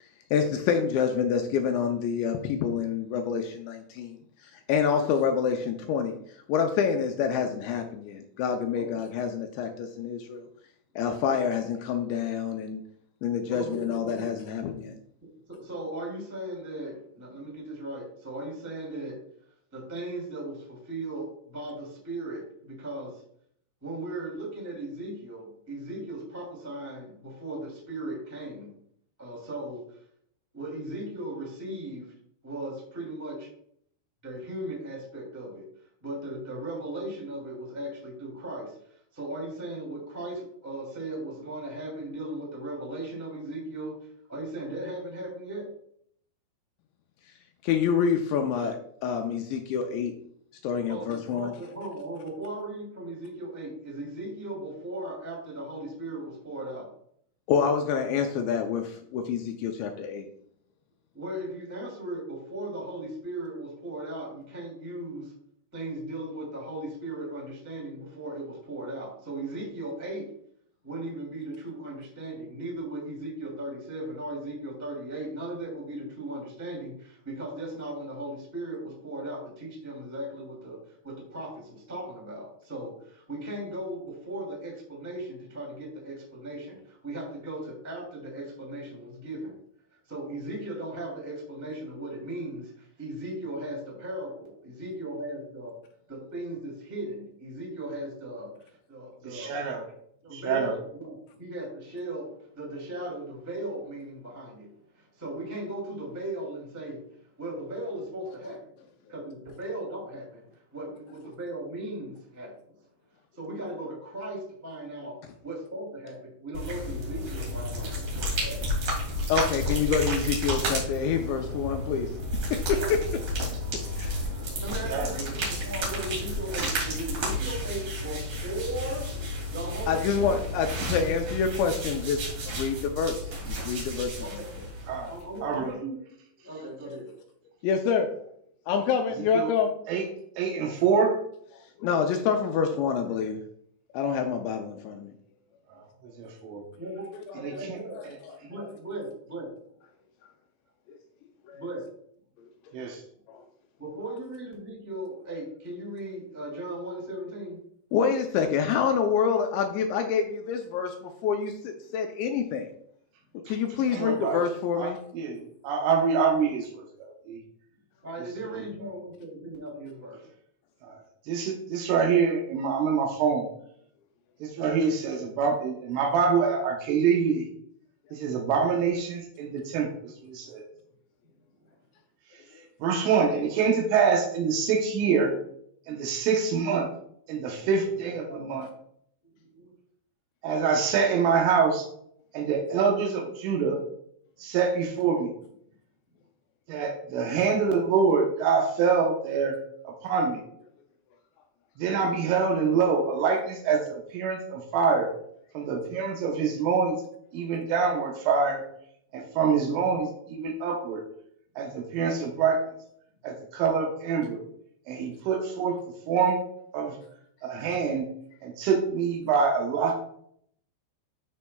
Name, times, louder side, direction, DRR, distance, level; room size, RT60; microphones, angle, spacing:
voice 1, 0.3-4.2 4.5-6.2 6.5-10.4 11.0-12.8 13.2-14.9 47.6-50.1 50.6-51.5 57.5-60.3 119.3-122.1 122.5-123.0 124.0-124.2 129.9-133.2 133.5-134.4 136.9-137.0 137.6-138.1 138.7-139.8 141.8-143.4 143.9-145.1 147.3-147.4 148.2-148.4 151.5-151.6 152.4-152.5 153.3-153.4 157.9-162.7 163.5-165.0, left 6 dB, 80° left, 5 dB, 2.7 m, -27 dB
voice 2, 4.7-5.1 8.8-8.9 11.2-11.3 13.4-14.3 15.2-19.2 19.7-23.1 23.8-28.7 29.2-30.0 30.5-32.1 32.4-33.5 34.2-35.6 36.0-38.7 39.1-44.0 44.3-45.7 50.9-56.9 61.1-65.3 65.7-70.3 70.8-80.8 81.0-89.5 90.1-95.7 96.1-99.5 100.2-104.7 105.0-107.0 107.4-108.7 109.1-110.4 110.7-112.6 113.3-118.6 122.8-122.9 124.2-129.1 129.5-130.4 130.8-130.9 134.2-134.3 135.1-136.0 136.4-137.1 146.7-147.0 147.4-148.0 148.4-149.5 151.5-151.9 153.8-157.6 168.0-170.3 187.4-187.8 188.3-188.6 189.2-189.7, right 1 dB, 5° right, -3 dB, 1.4 m, -37 dB
voice 3, 99.2-99.8 100.3-100.8 124.8-125.4 134.9-135.1 135.4-135.7 139.3-139.5 139.9-140.1 140.4-141.2 145.7-146.6 147.3-147.8 148.0-148.2 152.7-153.0 163.9-164.4 164.8-167.4 168.5-168.6 170.8-173.5 174.4-177.5 178.1-180.7 182.3-185.3 185.9-186.9 187.3-188.7 190.4-191.9 192.3-193.8 194.4-195.3 196.7-199.6 199.8-200.4 201.8-205.1 205.5-207.0 207.3-208.6 209.1-211.0 211.6-212.6 213.2-214.4 214.9-215.8 216.1-216.4 216.7-217.0 217.4-218.1 218.4-219.9, right 5 dB, 85° right, 1 dB, 3.4 m, -26 dB
sound 1, 116.5-135.4, left 1 dB, 45° right, 3.6 m, -32 dB
13.0 x 5.4 x 2.3 m, 0.66 s
omnidirectional pair, 5.6 m